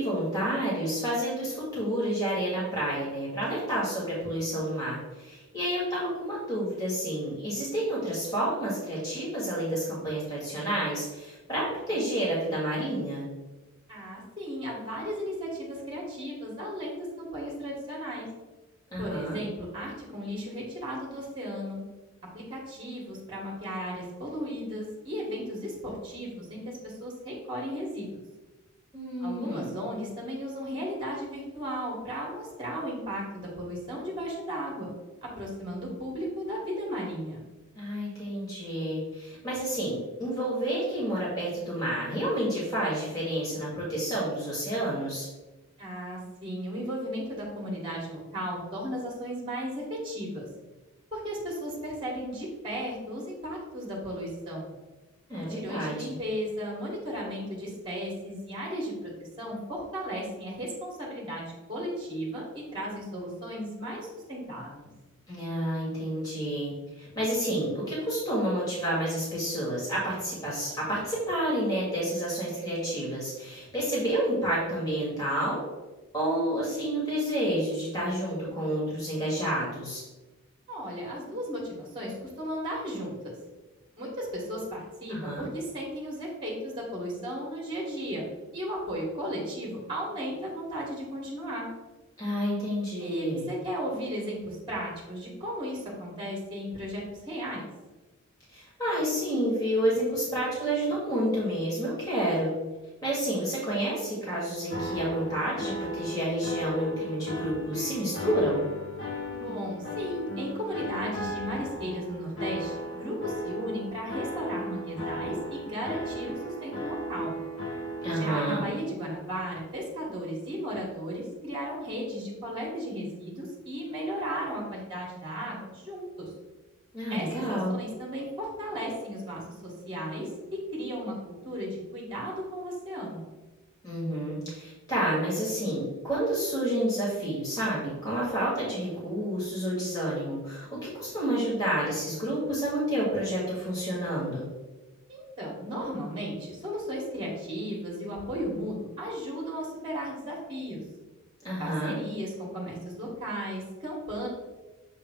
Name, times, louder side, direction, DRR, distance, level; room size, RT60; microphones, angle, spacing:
voice 1, 0.0-13.3 18.9-19.4 28.9-29.8 37.7-45.3 55.3-56.0 65.3-75.6 76.1-80.0 85.1-85.5 92.2-93.4 98.5-102.5 103.0-108.6 118.0-118.6 126.9-127.8 133.8-144.5 151.4-151.9, right 1 dB, 15° left, -7 dB, 2.3 m, -30 dB
voice 2, 13.9-18.3 19.0-21.8 22.3-28.1 29.2-34.9 35.2-37.5 45.8-50.5 51.1-54.7 55.5-59.1 59.4-62.4 62.7-64.9 80.7-83.1 84.0-88.3 88.5-91.7 93.0-97.6 109.3-117.4 118.1-126.3 127.1-133.3 145.1-150.8 151.6-154.3, equal, 20° right, -3 dB, 1.9 m, -35 dB
sound 1, 104.7-118.4, equal, 55° left, 1.3 m, -36 dB
7.4 x 3.5 x 4.7 m, 1.1 s
head